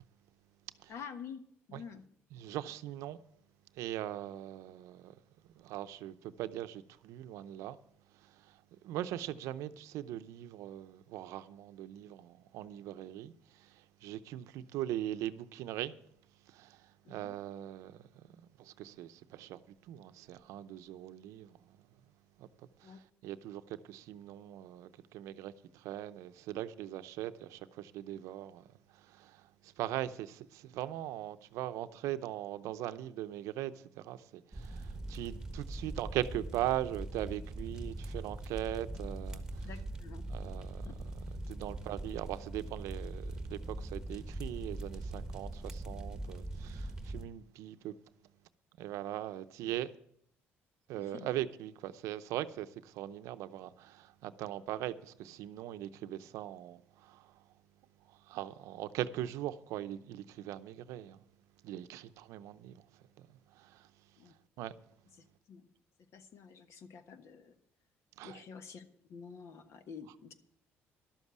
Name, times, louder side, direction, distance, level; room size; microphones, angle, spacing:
voice 1, 0.9-1.4 1.7-2.0 17.0-17.4 22.8-23.0 39.6-40.2 40.8-40.9 51.0-51.3 64.2-64.3 65.5-65.7 66.1-67.5 68.2-70.3, left 6 dB, 60° left, 1.4 m, -48 dB
voice 2, 2.3-3.2 3.8-5.1 5.6-7.8 8.8-13.3 14.0-15.9 16.6-16.7 17.1-17.9 18.6-19.6 19.9-21.5 22.4-22.5 23.2-23.6 23.9-25.5 25.8-28.6 29.2-29.3 29.8-33.7 34.0-34.2 34.6-34.8 35.1-39.4 40.3-40.9 41.3-47.9 48.8-49.9 50.9-52.7 53.0-56.8 58.3-61.2 61.6-62.8 64.6-64.7 68.2-68.4, right 13 dB, 80° right, 0.6 m, -40 dB
sound 1, 34.5-47.2, right 1 dB, 10° right, 1.4 m, -42 dB
12.0 x 7.3 x 8.1 m
cardioid pair, 95°, 5 cm